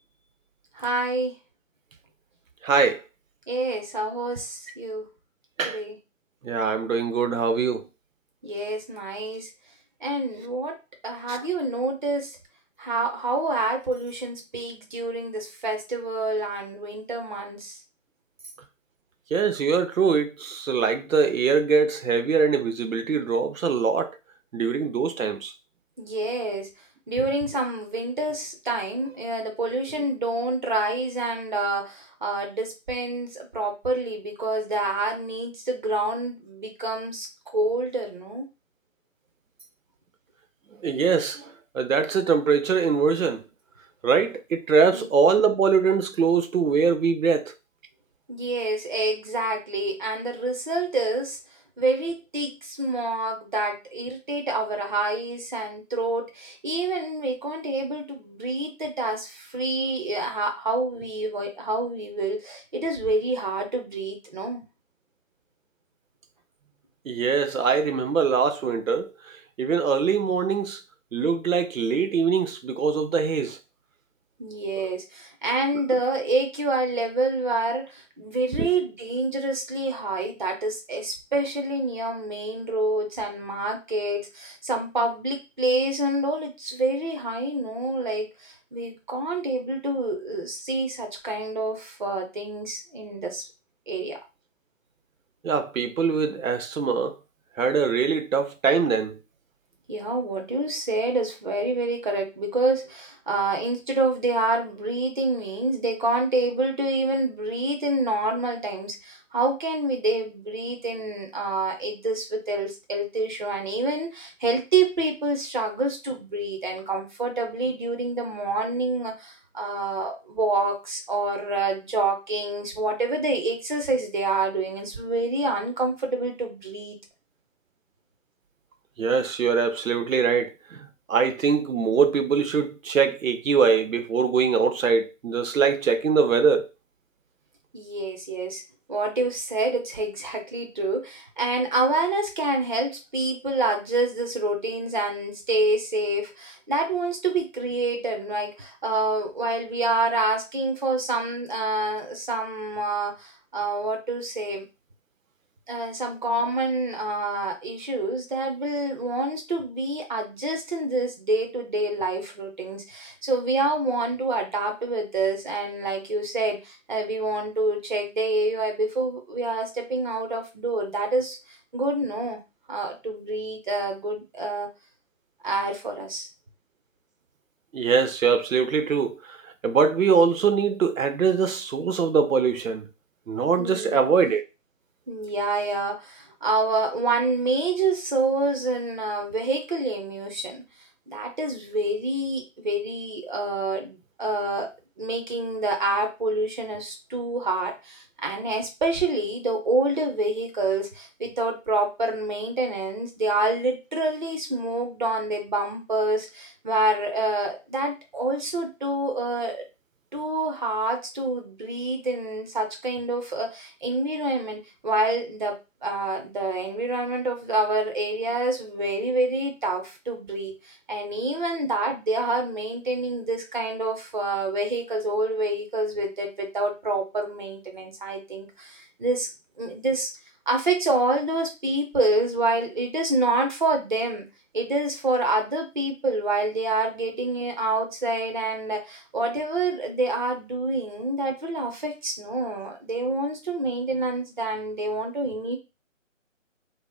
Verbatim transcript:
Hi. Hi. Yes, how was you today? Yeah, I'm doing good. How are you? Yes, nice. And what uh, have you noticed how how air pollution peaks during this festival and winter months? Yes, you are true. It's like the air gets heavier and visibility drops a lot during those times. Yes, during some winter's time, uh, the pollution don't rise and uh, uh, dispense properly because the air needs the ground becomes colder, no? Yes, uh, that's a temperature inversion, right? It traps all the pollutants close to where we breathe. Yes, exactly. And the result is very thick smog that irritate our eyes and throat. Even we can't able to breathe it as free uh, ho- how we how we will. It is very hard to breathe, no? Yes, I remember last winter, even early mornings looked like late evenings because of the haze. Yes, and the A Q I level were very dangerously high. That is especially near main roads and markets, some public place and all. It's very high. No, like we can't able to uh, see such kind of uh, things in this area. Yeah, people with asthma had a really tough time then. Yeah, what you said is very very correct because uh, instead of they are breathing means they can't able to even breathe in normal times. How can we they breathe in uh, it this with health, health issue and even healthy people struggles to breathe and comfortably during the morning uh, walks or uh, joggings whatever the exercise they are doing it's very uncomfortable to breathe. Yes, you are absolutely right. I think more people should check A Q I before going outside, just like checking the weather. Yes, yes. What you said, it's exactly true. And awareness can help people adjust these routines and stay safe. That wants to be created. Like uh, while we are asking for some, uh, some, uh, uh, what to say, uh, some common uh, issues that will wants to be adjust in this day-to-day life routines, so we are want to adapt with this and like you said uh, we want to check the A U I before we are stepping out of door. That is good, no, uh, to breathe uh, good uh, air for us. Yes, you're absolutely true. But we also need to address the source of the pollution, not just avoid it. Yeah, yeah. Our one major source in uh, vehicle emission that is very, very uh, uh, making the air pollution is too hard, and especially the older vehicles without proper maintenance, they are literally smoked on their bumpers. Where uh, that also too. Uh, too hard to breathe in such kind of uh, environment while the uh, the environment of our area is very very tough to breathe, and even that they are maintaining this kind of uh, vehicles, old vehicles with it without proper maintenance. I think this this affects all those peoples while it is not for them, it is for other people while they are getting it outside, and whatever they are doing that will affect, no, they wants to maintenance then they want to init.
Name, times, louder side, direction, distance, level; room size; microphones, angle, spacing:
voice 1, 0.7-1.4 3.5-5.0 5.7-6.0 8.4-9.5 10.0-10.8 11.0-12.4 12.8-17.8 26.0-26.7 27.1-37.3 37.5-38.4 44.9-45.1 48.3-51.4 51.8-64.6 74.4-93.5 93.9-94.2 99.9-127.0 137.7-138.6 138.9-154.7 155.7-172.4 172.7-174.7 175.4-176.3 183.6-184.1 185.1-190.6 191.1-194.7 195.0-209.6 210.1-229.3 229.6-230.1 230.5-234.3 234.5-245.6, right 2 dB, 40° right, 0.6 m, -27 dB
voice 2, 2.6-3.0 5.6-5.8 6.4-7.8 11.3-11.4 19.3-24.2 24.5-25.5 40.8-43.4 44.0-47.5 67.1-69.1 69.6-70.8 71.1-73.6 78.6-78.7 95.4-97.2 97.6-99.2 129.0-136.7 177.7-179.4 179.6-182.8 183.3-184.4, right 5 dB, 85° right, 0.6 m, -23 dB
2.1 x 2.0 x 3.5 m
figure-of-eight pair, 155°, 39 cm